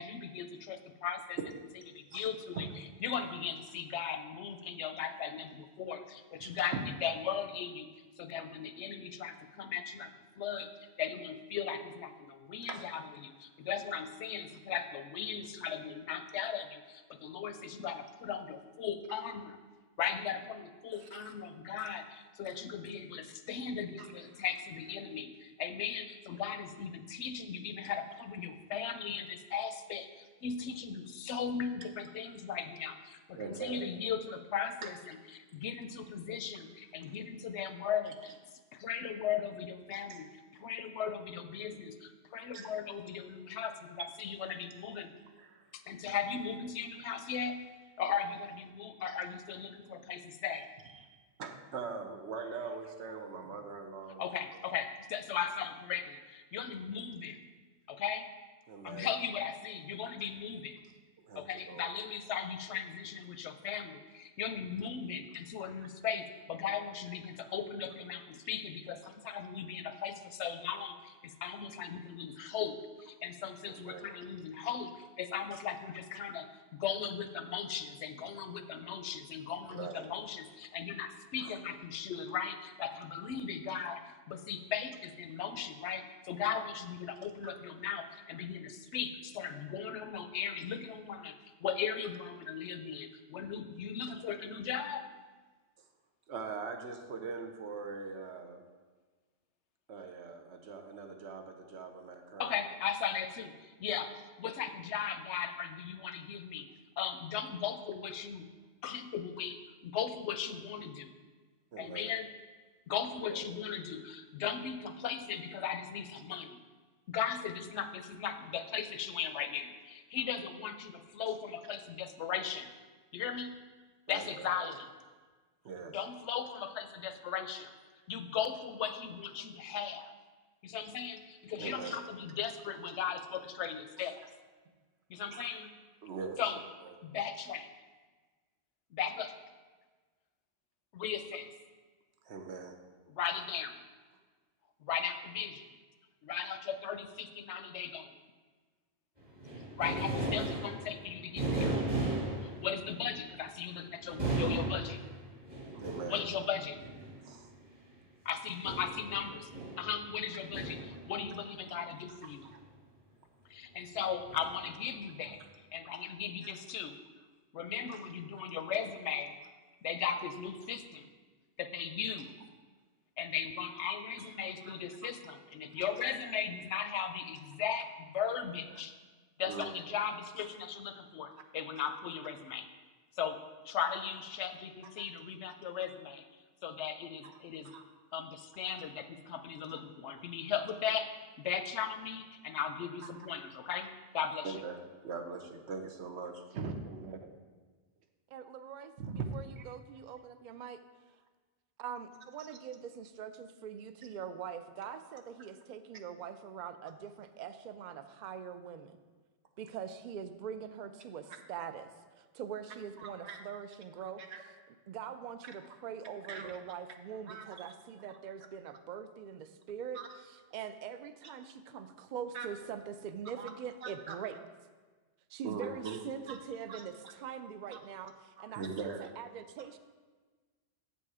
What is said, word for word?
you begin to trust the process and continue to yield to it, you're going to begin to see God move in your life like never before. But you got to get that word in you so that when the enemy tries to come at you like a flood, that you won't feel like he's knocking the wind out of you. But that's what I'm saying. It's like the wind is trying to get knocked out of you. But the Lord says you got to put on your full armor, right? You got to put on the full armor of God so that you can be able to stand against the attacks of the enemy. Amen. So God is even teaching you even how to cover your family in this aspect. He's teaching you so many different things right now. But continue to yield to the process and get into a position and get into that word. Pray the word over your family. Pray the word over your business. Pray the word over your new house. Because I see you're going to be moving. And to have you moved into your new house yet? Or are you going to be moved? Or are you still looking for a place to stay? Uh, right now, we're staying with my mother-in-law. Okay, okay. So I saw it correctly. You're going to be moving, okay? Amen. I'm telling you what I see. You're going to be moving, okay? Because I literally saw you transitioning with your family. You're going to be moving into a new space, but God wants you to begin to open up your mouth and speak it, because sometimes when we be in a place for so long, it's almost like we can lose hope. And so since we're kind of losing hope, it's almost like we're just kind of going with the motions and going with the motions and going with the motions, and you're not speaking like you should, right? Like, I believe it, God. But see, faith is in motion, right? So God wants you to begin to open up your mouth and begin to speak. Start going on no area, looking online. What area do I want to live in? What new, you looking for a new job? Uh, I just put in for a, uh, a, a job, another job at the job I'm at currently. Okay, I saw that too. Yeah. What type of job, God, or do you want to give me? Um, don't go for what you're comfortable with. Go for what you want to do. Mm-hmm. Amen. Go for what you want to do. Don't be complacent because I just need some money. God said this is not this is not the place that you're in right now. He doesn't want you to flow from a place of desperation. You hear me? That's anxiety. Yeah. Don't flow from a place of desperation. You go for what he wants you to have. You see what I'm saying? Because you don't have to be desperate when God is orchestrating your steps. You see what I'm saying? Yeah. So backtrack. Back up. Reassess. Amen. Write it down. Write out the vision. Write out your thirty, sixty, ninety day goal. Write out the steps it's going to take for you to get there. What is the budget? Because I see you looking at your, your, your budget. Amen. What is your budget? I see I see numbers. Uh-huh. What is your budget? What do you believe in God to do for you? And so I want to give you that. And I want to give you this too. Remember when you're doing your resume, they got this new system that they use, and they run all resumes through this system. And if your resume does not have the exact verbiage that's on the job description that you're looking for, they will not pull your resume. So try to use ChatGPT to revamp your resume so that it is it is um, the standard that these companies are looking for. If you need help with that, back channel me, and I'll give you some pointers. Okay? God bless you. God bless you. Thank you so much. And Leroy, before you go, can you open up your mic? Um, I want to give this instructions for you to your wife. God said that he is taking your wife around a different echelon of higher women because he is bringing her to a status to where she is going to flourish and grow. God wants you to pray over your wife's womb because I see that there's been a birthing in the spirit, and every time she comes close to something significant, it breaks. She's very sensitive and it's timely right now, and I sense an agitation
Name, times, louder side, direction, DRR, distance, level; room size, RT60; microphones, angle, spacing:
voice 1, 0.0-1.4 1.9-2.7 3.0-6.8 7.0-7.9 8.2-10.7 11.0-19.6 20.0-38.3 38.7-40.3 40.6-45.1 45.7-47.7 48.0-50.7 54.2-57.5 57.9-58.3 58.8-60.8 61.4-76.5 76.8-95.1 102.4-106.7 107.0-108.5 108.8-111.1 111.8-112.3 112.9-116.6 117.1-122.7 123.1-123.6 124.1-124.9 125.9-127.7 128.1-130.1 130.6-134.2 135.1-135.7 136.4-136.6 137.0-137.7 138.9-139.3 140.9-141.5 143.1-143.8 144.8-145.7 146.2-148.1 149.7-151.8 152.4-155.0 156.0-156.8 158.3-159.5 159.8-162.4 163.5-165.4 165.7-167.0 167.5-169.4 169.8-171.1 171.6-172.3 173.2-178.9 179.4-182.7 183.2-183.4 183.6-186.3 186.6-187.7 188.1-194.6, left 8 dB, 90° left, 10 dB, 0.9 m, -37 dB
voice 2, 6.4-6.8 12.7-12.9 21.0-21.3 21.8-21.9 24.0-24.1 24.3-24.4 27.8-27.9 31.8-31.9 33.3-33.9 34.8-34.9 39.9-40.2 42.5-42.7 44.0-44.1 45.4-45.7 46.1-46.2 49.0-49.2 50.9-51.1 51.4-54.2 58.7-59.1 61.2-61.9 65.8-65.9 72.5-72.6 73.7-74.1 75.5-75.6 79.7-80.1 81.4-81.5 87.4-87.5 94.2-94.3 95.8-95.9 96.3-98.7 99.9-102.6 111.7-112.1 113.3-113.4 124.1-124.7 125.6-126.0 127.5-127.6 130.8-130.9 131.6-132.0 135.3-135.5 136.0-136.4 136.8-136.9 142.2-142.8 155.7-156.3 157.2-157.5 160.9-161.0 162.1-162.6 165.2-165.3 166.4-166.6 167.9-168.0 168.4-168.5 174.2-174.3 174.6-174.7 175.0-175.1 175.8-175.9 178.7-178.8 179.5-179.7 180.4-180.5 187.2-187.8 194.4-197.3 199.0-199.3 199.6-199.7 202.4-202.6 211.3-211.4 213.0-213.4 214.3-214.4 216.3-216.5 217.1-218.1 219.9-220.2 221.2-221.3 222.3-222.7 223.4-223.5 223.8-224.2 225.4-226.4 226.7-226.8 227.7-227.8 228.4-229.1, right 5 dB, 75° right, 6 dB, 1.1 m, -42 dB
sound 1, 149.2-153.1 154.0-157.7 158.6-161.4 162.4-162.6 163.9-164.8 165.2-165.4, right 2 dB, 30° right, 2.0 m, -36 dB
voice 3, 198.3-198.9 199.3-200.8 201.8-208.9 209.6-211.9 212.2-214.2 214.9-220.0 220.5-224.4 225.3-229.8, right 8 dB, 60° right, 11 dB, 0.5 m, -43 dB
7.1 x 7.1 x 4.8 m, 1.4 s
omnidirectional pair, 1.1 m